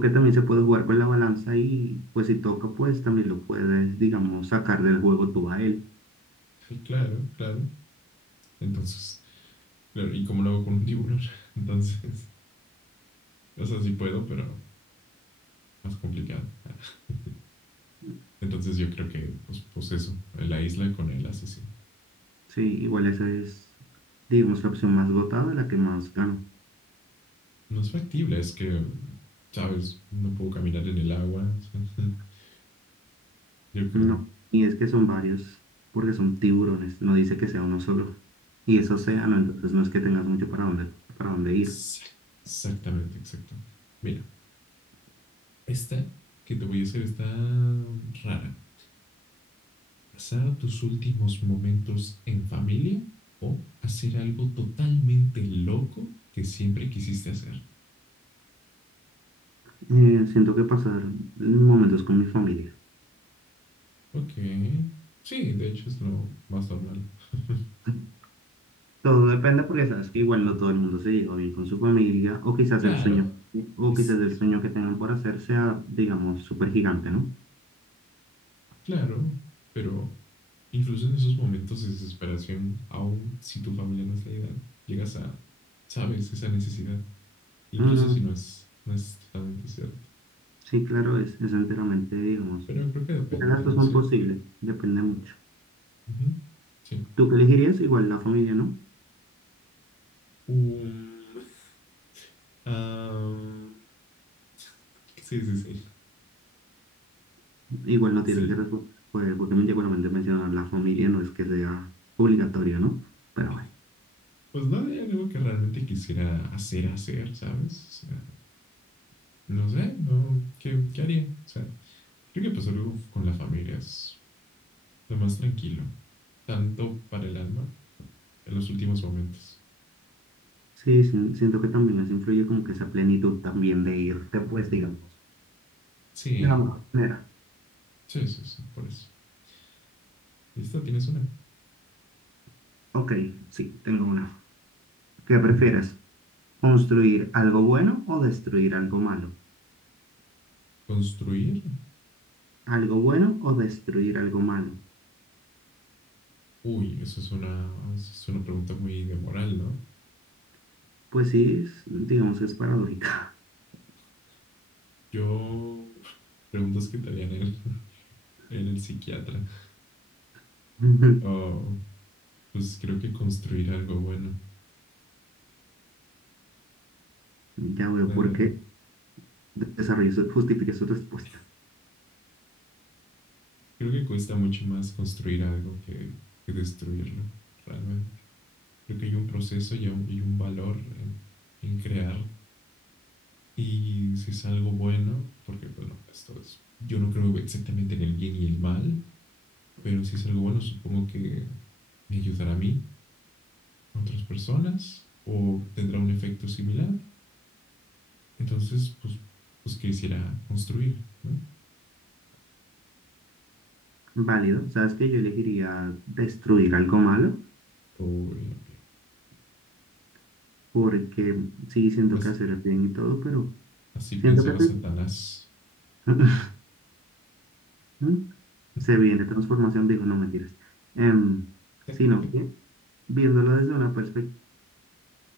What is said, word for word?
que también se puede jugar con la balanza y pues si toca, pues también lo puedes, digamos, sacar del juego tú a él. Sí, claro, claro. Entonces, claro, ¿y cómo lo hago con un tiburón? Entonces, o sea, sí puedo, pero más complicado. Entonces yo creo que, pues, pues eso, la isla con el asesino. Sí, igual esa es, digamos, la opción más votada, la que más gana. No es factible, es que, ¿sabes? No puedo caminar en el agua. Yo creo. No, y es que son varios, porque son tiburones, no dice que sea uno solo. Y es océano, entonces no es que tengas mucho para dónde, para dónde ir. Sí, exactamente, exactamente. Mira, esta que te voy a hacer está rara. ¿Pasar tus últimos momentos en familia o hacer algo totalmente loco que siempre quisiste hacer? Eh, siento que pasar momentos con mi familia. Ok. Sí, de hecho es lo más normal. Todo depende porque sabes que igual no todo el mundo se lleva bien con su familia, o quizás el sueño, Claro. o quizás Es, el sueño que tengan por hacer sea, digamos, súper gigante, ¿no? claro, pero incluso en esos momentos de desesperación, aun si tu familia no es la idea, llegas a, sabes, esa necesidad. Incluso si Mm, no es, no es totalmente cierto. sí, claro, es, es enteramente, digamos, Pero creo que depende las de dos la son ciudad. posibles, depende mucho. Ujú. Sí. ¿Tú qué elegirías? Igual la familia, ¿no? Um, ah, sí, sí, sí. Igual no tienes que Sí. responder, pues, porque me llegó a la mente mencionar la familia, no es que sea obligatorio, ¿no? Pero bueno. Pues no hay algo que realmente quisiera hacer, hacer, ¿sabes? O sea, no sé, no, ¿qué, qué haría? O sea, creo que pues algo con la familia es lo más tranquilo, tanto para el alma en los últimos momentos. Sí, sí, siento que también eso influye como que esa plenitud también de irte, pues, digamos. De la Sí, mejor manera. sí, sí, sí, por eso. ¿Listo? ¿Tienes una? Ok, sí, tengo una. ¿Qué prefieres? ¿Construir algo bueno o destruir algo malo? ¿Construir? ¿Algo bueno o destruir algo malo? Uy, eso es una, eso es una pregunta muy de moral, ¿no? Pues sí, es- digamos que es paradójica. Yo, preguntas que te harían en el, en el psiquiatra. Oh, pues creo que construir algo bueno. Ya veo por Eh, qué. Desarrollo su, justifique su respuesta. Creo que cuesta mucho más construir algo que, que destruirlo, realmente. Creo que hay un proceso y un, y un valor en, en crear. Y si es algo bueno, porque bueno, esto es, yo no creo exactamente en el bien y el mal, pero si es algo bueno, supongo que me ayudará a mí, a otras personas, o tendrá un efecto similar. Entonces, pues, pues quisiera construir, ¿no? Válido. ¿Sabes que yo elegiría destruir algo malo? Uy, ok. Porque sí, siento que As- hacer el bien y todo, pero Así siento que pensaba se, Satanás. se viene transformación, digo, no mentiras. Em, sino que viéndolo desde una perspectiva,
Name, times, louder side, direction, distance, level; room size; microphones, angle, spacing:
voice 1, 0.0-5.8 18.0-18.1 22.6-23.5 24.3-26.4 33.9-34.2 34.5-35.4 35.9-38.1 38.7-40.9 41.2-41.7 59.9-62.7 69.0-73.2 73.5-77.3 87.8-88.2 90.7-92.6 93.4-94.4 94.6-95.2 97.2-98.7 107.7-108.7 109.1-111.9 112.2-113.0 113.4-113.6 130.9-135.0 136.4-137.2 142.9-144.3 145.3-145.9 146.6-149.3 152.7-154.7 161.1-163.3 170.8-171.2 177.6-178.5 179.6-181.2 214.2-217.4 220.7-223.5 224.2-224.7 226.1-226.5 228.0-228.2 228.9-230.5 231.0-231.4 232.0-232.5 233.1-234.3, right 1 dB, 60° right, 0.6 m, -22 dB
voice 2, 6.7-7.7 8.6-9.5 9.9-12.2 13.6-14.6 15.8-16.5 16.8-16.9 18.4-21.7 27.7-29.1 29.5-32.6 33.7-34.2 41.6-42.1 42.4-43.2 43.5-43.6 44.0-44.2 45.7-46.1 46.5-48.5 50.1-53.0 53.4-56.1 56.4-57.6 64.1-64.9 65.2-67.6 72.8-73.2 73.9-74.1 78.8-79.4 79.7-80.1 80.7-84.6 84.9-85.3 85.9-87.0 87.7-90.0 92.7-93.8 96.1-96.4 96.9-97.1 100.5-101.7 102.1-102.3 102.7-103.7 104.6-104.7 105.2-105.8 108.4-108.5 114.5-118.2 119.5-121.3 121.5-122.0 122.3-124.1 125.1-125.9 126.5-127.7 128.5-129.5 136.2-136.7 138.1-139.1 139.5-139.6 140.6-141.3 150.9-151.8 156.6-159.8 165.1-166.1 166.5-167.8 168.5-169.7 171.2-171.8 172.5-174.3 178.1-178.4 183.8-186.1 186.5-187.3 187.7-188.1 188.9-191.1 191.6-192.3 193.6-196.5 196.8-199.0 199.8-201.5 202.1-202.8 203.9-205.0 205.3-207.0 208.4-209.2 209.7-211.4 218.0-218.5 222.1-222.2 223.9-225.4, left 1 dB, 35° left, 1.1 m, -29 dB
4.4 x 2.6 x 4.2 m
head